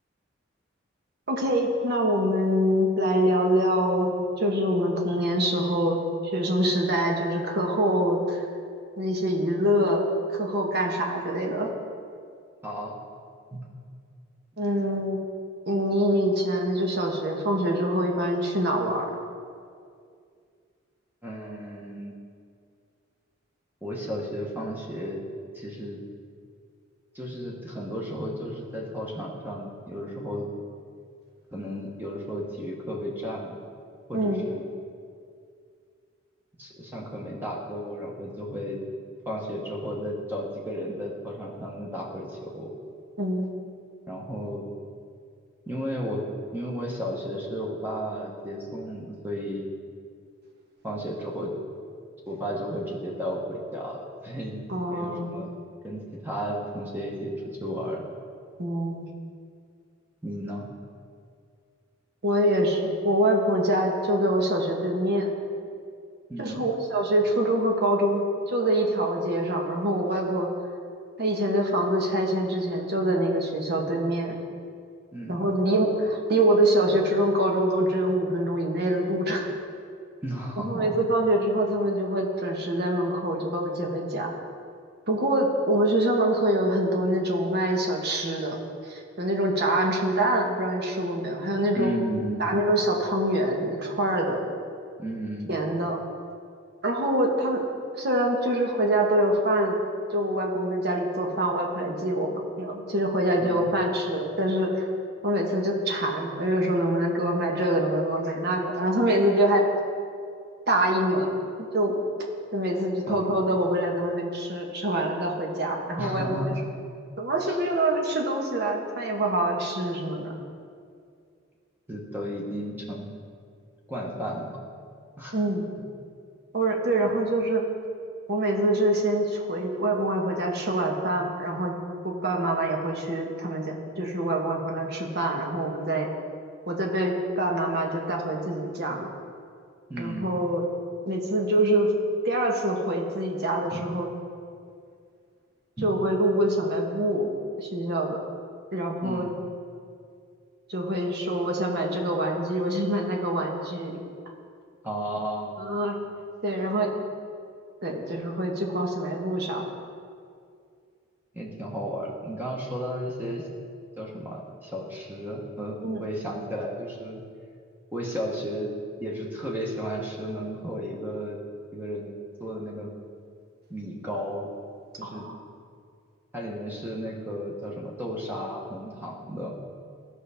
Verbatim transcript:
OK，那我们来聊聊，就是我们童年时候、学生时代，就是课后那些娱乐，课后干啥之类的。好，嗯，你以前就小学放学之后一般去哪玩儿？嗯，我小学放学其实就是很多时候就是在操场上，有的时候可能有的时候体育课被占了，或者嗯是上上课没打够，然后就会放学之后再找几个人在操场上打会儿球。嗯然后因为我因为我小学是我爸接送，所以放学之后，我爸就会直接带我回家了，所以没有什哦么跟其他同学一起出去玩儿。嗯，你呢？我也是，我外婆家就在我小学对面，就是嗯我小学、初中和高中就在一条街上，然后我外婆她以前在房子拆迁之前就在那个学校对面，然嗯，后离离我的小学、初中、高中都只有五分钟以内的路程。然后每次放学之后，他们就会准时在门口就把我接回家。不过我们学校门口有很多那种卖小吃的，有那种炸鹌鹑蛋，不知道你吃过没有？还有那种炸嗯那种小汤圆，一串儿的，嗯甜的。然后我他们虽然就是回家都有饭，就我外婆会在家里做饭，我外婆来接我嘛，然后其实回家就有饭吃了，但是我每次就馋，我就说能不能给我买这个，能不能给我买那个，然后他每次就还答应了，就就每次就偷偷的我们俩在外面吃，吃完了再回家，然后我外婆会说怎么是不是又在外面吃东西了，饭也不好好吃什么的。这都已经成惯犯了。嗯，不是对，然后就是我每次是先去回外公外婆家吃晚饭嘛，然后我爸爸妈妈也会去他们家，就是外公外婆那吃饭，然后我们再我再被爸爸妈妈就带回自己家嘛，然嗯后每次就是第二次回自己家的时候，就会路过小卖部学校的，然后嗯就会说我想买这个玩具，我想买那个玩具，啊，嗯，对，然后对，就是会去逛小卖部啥的。也挺好玩儿。你刚刚说到那些叫什么小吃，呃，嗯。我也想起来，就是我小学也是特别喜欢吃门口一个一个人做的那个米糕，就是它里面是那个叫什么豆沙红糖的，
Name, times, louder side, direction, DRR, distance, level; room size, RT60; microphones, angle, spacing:
voice 1, 1.3-8.5 9.0-11.7 14.6-15.2 15.7-19.1 34.1-34.4 43.2-43.5 54.7-55.3 58.6-59.1 62.2-65.3 66.4-70.5 71.2-74.4 75.3-79.5 80.6-84.3 85.1-88.6 88.8-91.9 92.4-94.4 95.5-96.0 96.8-97.6 97.9-99.8 100.1-104.9 105.2-109.6 110.7-111.3 111.7-111.9 112.5-116.5 117.2-120.3 125.3-125.7 126.5-127.6 128.3-131.8 132.0-136.1 136.7-139.1 140.0-140.7 141.1-141.9 142.2-144.1 145.8-147.3 147.6-148.2 148.7-149.3 150.7-154.0 155.6-156.0 156.4-156.9 157.8-159.6 165.8-166.0 175.0-175.4, right 1 dB, 55° right, 1 dB, 1.3 m, -25 dB
voice 2, 12.6-13.0 13.5-13.7 21.2-22.1 23.8-25.2 25.5-26.0 27.1-30.5 31.5-33.6 34.1-34.6 36.6-38.8 39.3-42.7 44.1-44.6 45.7-46.3 46.5-49.7 50.8-51.5 52.3-54.6 54.9-55.5 55.8-58.0 60.2-60.7 66.3-66.6 75.1-75.5 80.2-81.0 91.7-92.5 95.0-95.6 103.4-103.7 113.1-113.4 116.0-116.6 117.4-117.6 121.9-123.1 123.9-124.6 125.2-125.3 139.9-140.3 143.7-143.8 145.8-145.9 149.0-149.3 154.8-155.6 161.3-163.5 164.0-167.2 167.9-168.7 169.0-171.4 171.7-172.1 172.4-172.9 173.7-174.5 175.0-175.3 176.3-179.6, equal, 10° right, -3 dB, 1.0 m, -33 dB
15.0 x 5.4 x 3.4 m, 2.3 s
head